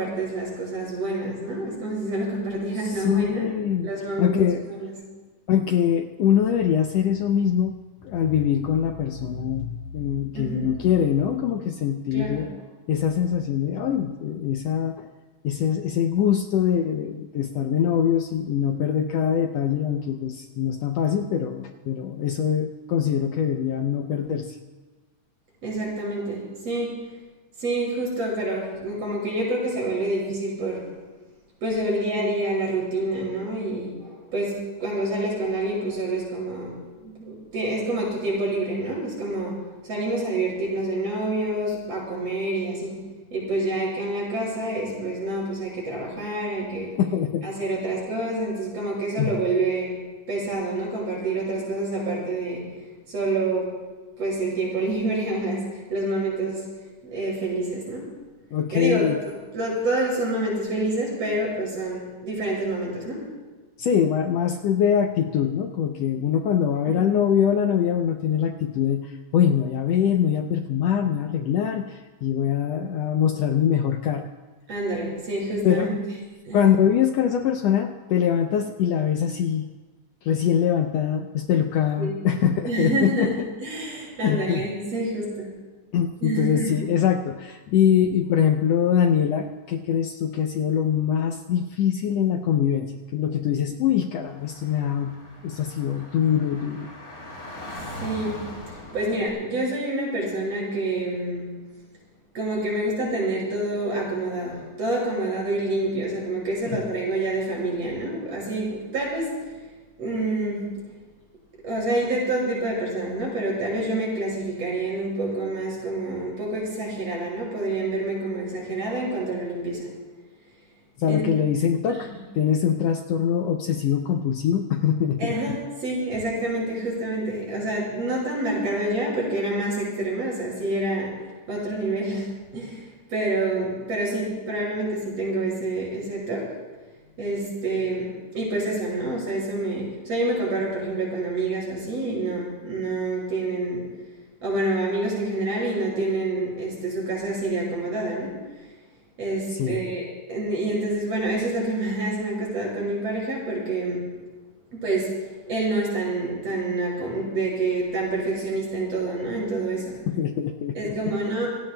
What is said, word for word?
compartes las cosas buenas, ¿no? Es como si solo compartieras lo bueno, Sí, los momentos aunque, buenos. aunque uno debería hacer eso mismo al vivir con la persona mm, que uno Ujú. quiere, ¿no? Como que sentir Claro. esa sensación de, ay, esa, ese, ese gusto de, de- de estar de novios y, y no perder cada detalle, aunque pues no es tan fácil, pero, pero eso considero que debería no perderse. Exactamente, sí, sí, justo, pero como que yo creo que se vuelve difícil por, pues el día a día, la rutina, ¿no? Y pues cuando sales con alguien, pues solo es como, es como tu tiempo libre, ¿no? Es como salimos a divertirnos de novios, a comer y así. Y pues ya que en la casa es, pues no, pues hay que trabajar, hay que hacer otras cosas, entonces como que eso lo vuelve pesado, ¿no? Compartir otras cosas aparte de solo, pues el tiempo libre o las, los momentos eh, felices, ¿no? Ok, Que digo, lo- todos son momentos felices, pero pues son diferentes momentos, ¿no? sí, ma- más de actitud, ¿no? Como que uno cuando va a ver al novio o a la novia, uno tiene la actitud de, uy, me voy a ver, me voy a perfumar, me voy a arreglar y voy a, a mostrar mi mejor cara. Ándale, sí, Pero justamente. cuando vives con esa persona, te levantas y la ves así, recién levantada, espelucada. Sí. Ándale, sí, justo. Entonces, sí, exacto. Y, y, por ejemplo, Daniela, ¿qué crees tú que ha sido lo más difícil en la convivencia? Que es lo que tú dices, uy, caramba, esto me ha, esto ha sido duro, duro. Sí, pues mira, yo soy una persona que mm, como que me gusta tener todo acomodado, todo acomodado y limpio, o sea, como que eso lo traigo ya de familia, ¿no? Así, tal vez, mm, o sea, hay de todo tipo de personas, ¿no? Pero tal vez yo me clasificaría en un poco más como, un poco exagerada, ¿no? Podrían verme como exagerada en cuanto a la limpieza. O sea, lo que le En- dicen T O C, tienes un trastorno obsesivo compulsivo. Ajá, sí, exactamente, justamente. O sea, no tan marcado ya porque era más extrema, o sea, sí era otro nivel. Pero, pero sí, probablemente sí tengo ese, ese toque. Este, y pues eso, ¿no? O sea, eso me. O sea, yo me comparo, por ejemplo, con amigas o así, y no, no tienen. O bueno, amigos en general, y no tienen este, su casa así de acomodada, ¿no? Sí, Este, y entonces, bueno, eso es lo que más me ha costado con mi pareja porque, pues, él no es tan, tan, de que, tan perfeccionista en todo, ¿no? En todo eso. Es como, no,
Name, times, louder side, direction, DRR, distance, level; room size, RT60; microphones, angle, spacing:
voice 1, 0.0-3.5 3.8-5.0 10.3-10.7 12.1-12.4 25.6-26.9 27.6-30.9 31.6-39.6 39.8-43.0 43.3-47.0 47.4-50.0 50.3-52.7 53.1-53.7 54.2-56.7 57.0-58.1 58.7-63.3 66.9-67.1 74.7-76.0 76.4-76.6 82.0-82.1 82.6-85.5 86.2-86.9 97.3-97.7 98.0-101.5 102.3-109.4 110.0-110.7 111.6-119.9 121.1-121.3 122.1-122.2 125.2-136.5 137.2-143.9 144.4-148.4 149.2-154.1 154.7-160.1 160.7-161.5, right 2 dB, 55° right, -4 dB, 6.6 m, -27 dB
voice 2, 2.8-3.9 4.2-4.6 5.5-7.7 8.0-12.5 12.9-15.1 15.4-24.6 47.0-47.4 49.2-49.3 58.5-59.2 63.8-74.3 75.6-76.0 76.5-79.7 80.2-83.3 84.2-84.7 85.9-95.1 95.4-96.9 106.7-106.8 121.0-122.1 122.3-125.6 149.6-149.8 160.1-160.9, left 9 dB, 75° left, 5 dB, 1.6 m, -23 dB
Car / Traffic noise roadway noise, 94.2-99.3, left 1 dB, 35° left, 3.5 m, -40 dB
26.5 x 17.5 x 2.2 m, 1.3 s
omnidirectional pair, 3.4 m